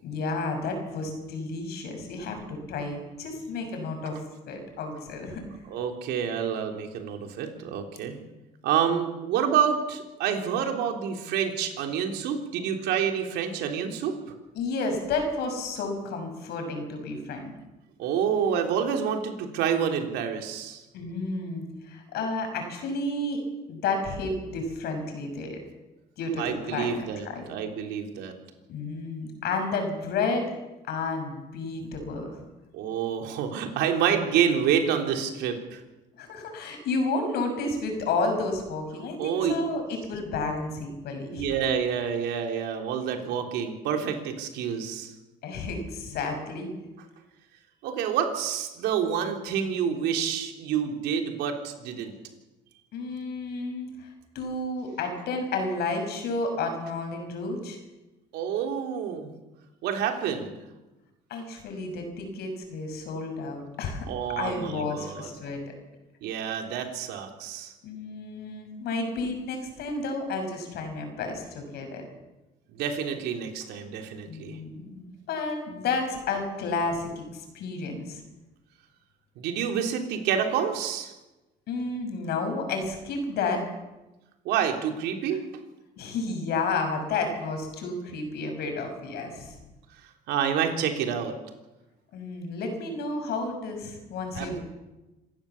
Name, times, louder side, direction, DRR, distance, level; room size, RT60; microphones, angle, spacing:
voice 1, 0.0-4.2 4.5-5.4 14.5-17.5 20.9-23.4 23.7-25.6 26.2-27.4 28.7-30.5 30.9-32.3 36.2-41.5 45.4-46.7 52.9-54.1 54.3-57.8 61.3-64.1 64.4-65.6 67.8-72.0 74.3-78.2 81.7-83.6 86.0-89.6 92.1-94.6, left 3 dB, 75° left, 5 dB, 6.4 m, -31 dB
voice 2, 5.7-8.2 8.6-14.1 18.0-20.8 26.4-28.3 32.7-35.8 39.2-39.8 41.3-45.1 47.8-52.1 58.3-59.3 59.8-60.5 64.1-65.3 66.2-67.7 72.7-74.6 79.4-81.1 84.5-85.4 90.3-91.3 94.3-94.6, right 8 dB, 85° right, 4 dB, 3.5 m, -28 dB
27.0 x 15.0 x 7.3 m, 1.0 s
cardioid pair, 110°, 17 cm